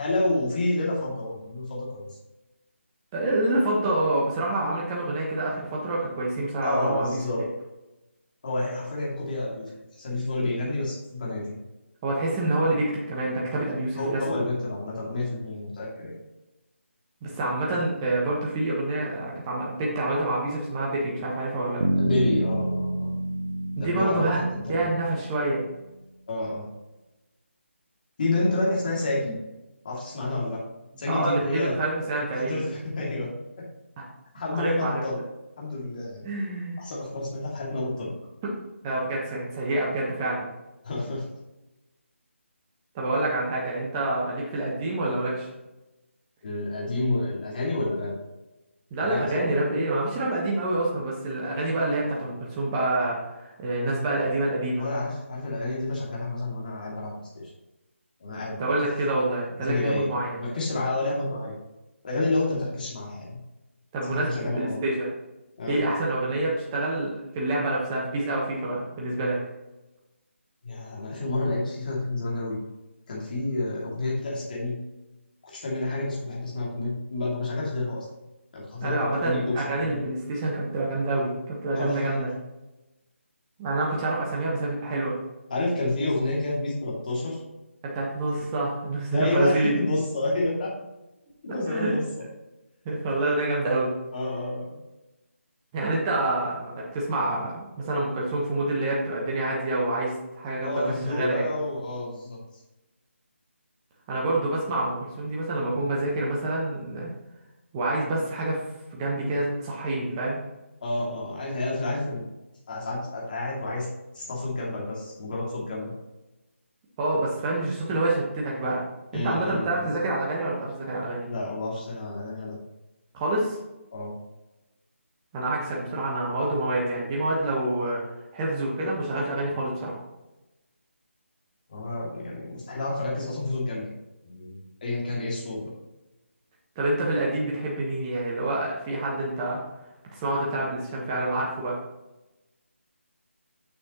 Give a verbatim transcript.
لو في ليلة فضة برضه ليلة فضة كويس. اللي فضة بصراحة عامل كام أغنية كده آخر فترة كانوا كويسين بصراحة، اه يعتبروا عاملين بالظبط. هيت. هو هي حرفيا هي كوبي ابي يوسف، تحس ان يوسف هو اللي بيغني بس بصوت بناتي. هو تحس إن هو اللي بيكتب كمان، ده كتابة أبي يوسف هو ده هو اللي اسمه. بينتج عامة مية في المية متأكد يعني. بس عامة آه، برضه في أغنية آه، كانت عم- بنت عملتها مع أبي يوسف اسمها بيري، مش عارف عارفها ولا لأ. بيري اه اه اه. ده دي برضه بيعبر ها عن فيها تقريبا. النفس شوية. اه اه. في بنت بقى اسمها ساجي، معرفش تسمع عنها ولا لا. ساجي اه دي اللي اللي بتحب هي خالد حسام تقريبا. ايوه. الحمد لله انها عارفها عارفها. بطلت. الحمد لله. احسن اخبار سمعتها في حياتي انها بطلت. لا بجد كانت سيئة بجد فعلا. طب أقول لك على حاجة، أنت ليك في القديم ولا مالكش؟ القديم الاغاني ولا الراب؟ لا لا، اغاني اغاني طبعا. راب ايه، ما فيش راب قديم قوي اصلا، بس الاغاني بقى اللي هي بتاعت ام كلثوم بقى. آه، الناس بقى القديمه القديمه. وانا عارف عارف الاغاني دي بشغلها مثلا وانا قاعد بلعب بلاي ستيشن، وانا قاعد كنت اقول لك كده والله، انت لك مزاجي ليها مود رايق ما معين. بركزش معاها ولا مود معايا. الاغاني اللي هو انت ما بتركزش معاها يعني، طب بس حابب بمناسبه اشغلها البلاي وانا ستيشن، اه. ايه احسن اغنيه بتشتغل في اللعبه نفسها، في بيس او فيفا بقى بالنسبه لك؟ يا انا اخر مره لعبت فيفا كان زمان قوي. كان في آه، اغنيه كده اسباني، ما كنتش فاهم منها حاجه بس كنت بحب اسمها اغنيه، ما ما بشغلش غيرها اصلا يعني، كنت حاططها ايوه كنت عامه عندي اوبشن اغاني كده. البلاي ستيشن كانت بتبقى جامده قوي، كانت بتبقى اه. جامده جامده. يعني انا ما كنتش عارف اساميها بس هي بتبقى حلوه. عارف كان في اغنيه كده في بيس تلتاشر. بتاعت نص نص يا ايوه برازيل. نص ايوه. نص ده نص. والله ده جامده قوي. اه اه اه. يعني انت بتسمع مثلا ام كلثوم في مود اللي هي بتبقى الدنيا هاديه وعايز حاجه جنبك اه بس هدوء شغاله يعني. بقى و... اه بالظبط. انا برضو بسمع ام كلثوم دي مثلا لما اكون بذاكر مثلا، وعايز بس حاجه في جنبي كده تصحيني، فاهم. اه اه عارف عارف عارف ال- ساعات تبقى قاعد وعايز تسمع صوت جنبك بس مجرد صوت جنبك. اه بس فاهم، مش الصوت اللي هو يشتتك بقى. انت عامه امم بتعرف بالظبط. تذاكر على اغاني ولا بتعرفش تذاكر على اغاني لا ما بعرفش اشتغل على الاغاني ابدا. خالص؟ اه. انا عكسك بصراحه، انا مواد ومواد، يعني في مواد لو حفظ وكده مش شغالش اغاني خالص بصراحه. هو يعني مستحيل اعرف اركز اصلا في صوت جنبي يعني، ايا كان ايه الصوت بقى. طب انت في القديم بتحب مين يعني، اللي هو في حد انت بتسمعه وانت بتلعب بلاي ستيشن فعلا عارفه بقى؟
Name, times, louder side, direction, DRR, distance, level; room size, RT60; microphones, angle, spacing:
voice 1, 0.0-2.1 6.6-7.4 8.4-9.7 10.0-11.6 14.0-16.2 22.0-23.1 23.8-24.9 26.3-26.7 28.2-29.4 29.8-30.6 31.0-31.8 32.5-33.3 34.3-35.2 35.6-36.2 36.8-38.1 40.8-41.3 46.4-48.1 49.0-49.5 54.8-57.1 58.2-58.6 59.6-61.6 62.0-63.4 64.0-64.8 65.6-65.8 70.6-72.6 73.1-74.8 75.4-78.1 78.5-79.6 79.8-80.1 81.8-82.1 85.5-87.4 88.3-88.5 89.1-90.7 91.4-92.0 94.1-94.8 100.6-102.4 110.8-112.2 112.7-113.9 114.1-115.9 119.1-119.9 121.3-122.6 123.9-124.1 131.7-133.9 134.2-135.7, left 2 dB, 40° left, -5 dB, 2.4 m, -29 dB
voice 2, 3.1-7.5 12.0-14.4 17.2-21.8 23.8-24.4 24.7-25.6 31.0-32.6 34.0-34.1 34.5-35.0 36.2-36.8 38.8-40.4 42.9-45.5 48.9-54.9 58.6-60.4 63.9-65.1 65.7-69.4 78.8-82.3 83.6-85.1 87.8-89.7 91.7-91.9 92.8-93.9 95.7-101.3 104.1-107.1 107.7-108.6 108.9-110.4 117.0-118.8 119.1-121.3 123.1-123.6 125.3-128.0 128.3-130.0 136.7-139.6 140.1-141.8, right 2 dB, 20° right, -4 dB, 1.2 m, -27 dB
Bass guitar, 21.8-25.7, right 1 dB, 85° right, 0.6 m, -28 dB
6.4 x 6.3 x 3.0 m, 1.0 s
figure-of-eight pair, 155°, 7 cm